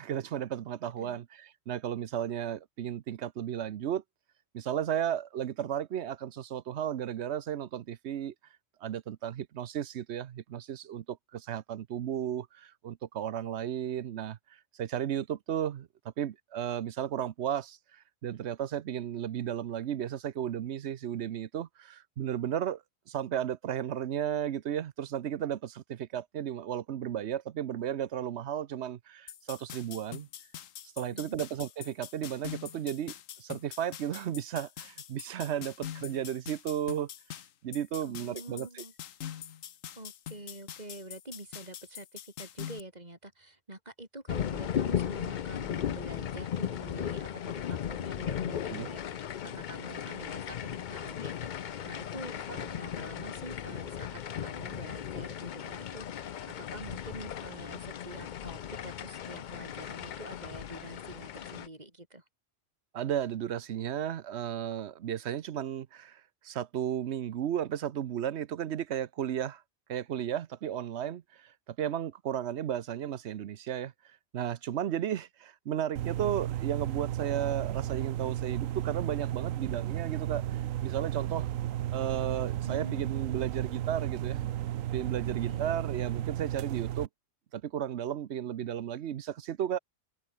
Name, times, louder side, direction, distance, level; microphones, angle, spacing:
voice 1, 0.0-4.0 4.5-8.3 8.8-14.4 14.7-22.8 23.1-30.3 31.0-33.1 33.4-37.1 37.6-38.8 48.7-48.9 62.9-69.6 69.9-73.9 74.3-80.4 80.8-81.5 81.9-84.4 84.9-87.1 87.5-89.8, right 10 dB, 60° right, 0.9 m, -34 dB
sound 1, 29.3-42.8, left 10 dB, 90° left, 1.3 m, -44 dB
voice 2, 38.0-38.9 40.0-62.2 82.6-83.2 85.2-85.9, right 1 dB, 30° right, 5.0 m, -46 dB
sound 2, 44.3-61.7, left 9 dB, 55° left, 0.6 m, -36 dB
sound 3, 76.0-87.1, right 12 dB, 90° right, 1.1 m, -33 dB
omnidirectional pair, 1.3 m